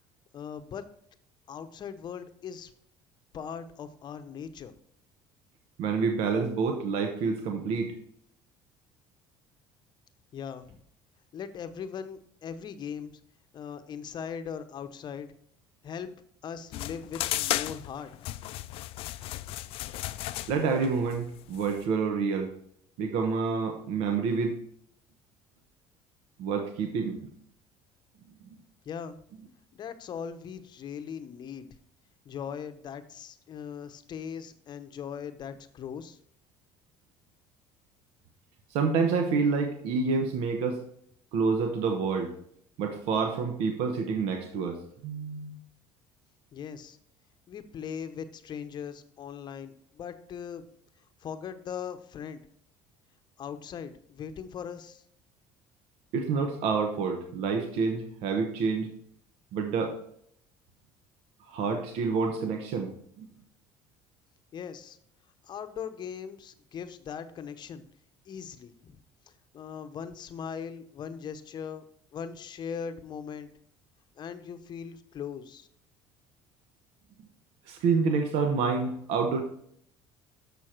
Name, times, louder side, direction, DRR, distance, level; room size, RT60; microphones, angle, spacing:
voice 1, 0.3-0.9 1.5-2.7 3.3-4.7 10.3-10.8 11.3-13.1 13.5-15.3 15.8-16.1 16.4-18.1 28.8-29.2 29.7-31.7 32.2-36.2 46.5-47.0 47.5-50.6 51.2-52.4 53.4-55.0 64.5-65.0 65.4-67.8 68.2-69.0 69.5-71.8 72.1-73.5 74.2-75.7, left 7 dB, 45° left, 10 dB, 0.8 m, -39 dB
voice 2, 5.8-8.0 20.5-22.5 23.0-24.6 26.4-27.3 38.7-40.8 41.3-42.3 42.8-45.6 56.1-58.9 59.5-60.0 61.5-62.9 63.2-63.3 77.7-79.4, right 5 dB, 75° right, 5 dB, 1.0 m, -28 dB
sound 1, 16.7-21.8, left 15 dB, 65° left, 0.4 m, -34 dB
7.0 x 6.3 x 4.4 m, 0.66 s
supercardioid pair, 105°, 10 cm